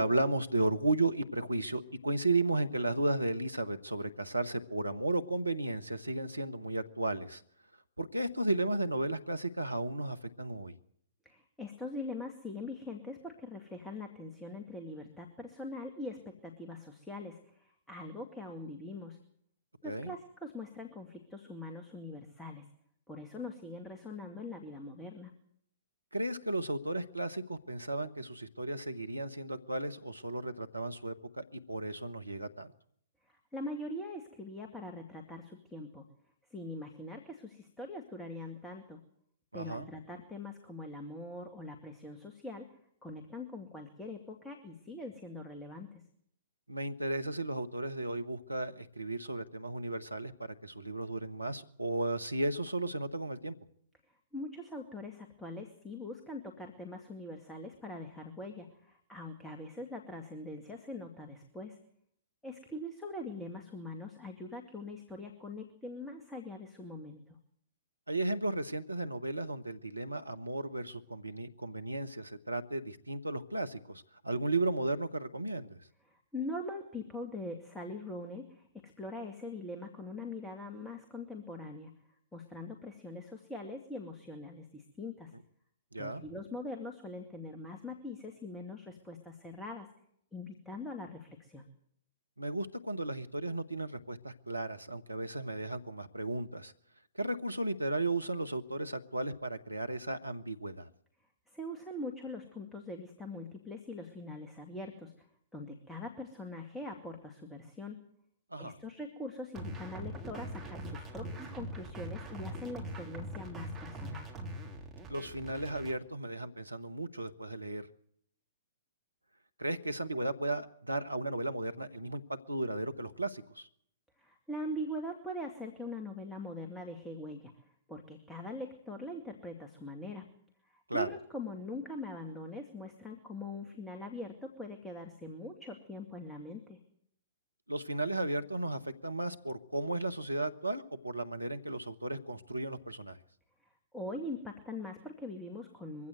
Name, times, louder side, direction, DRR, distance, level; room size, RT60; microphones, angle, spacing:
voice 1, 0.0-7.4 8.0-10.7 19.8-20.1 26.1-32.7 39.5-39.9 46.7-53.5 68.1-75.8 85.9-86.2 92.4-96.7 97.2-100.9 108.5-108.8 115.1-117.9 119.6-123.7 130.9-131.1 137.7-143.2, right 2 dB, 85° right, 9 dB, 1.2 m, -34 dB
voice 2, 11.3-19.2 19.8-22.6 23.1-25.3 33.5-36.0 36.5-39.0 39.5-42.7 43.0-46.0 54.3-61.8 62.4-67.2 76.1-81.9 82.3-85.3 86.0-89.9 90.3-91.6 101.5-105.3 105.5-108.0 108.6-114.3 124.2-127.5 127.9-130.3 130.7-136.8 143.9-146.1, left 2 dB, 5° left, 3 dB, 2.2 m, -42 dB
sound 1, 109.5-115.9, right 1 dB, 10° right, 3.5 m, -42 dB
22.5 x 15.5 x 7.9 m, 0.70 s
figure-of-eight pair, 115°, 0 cm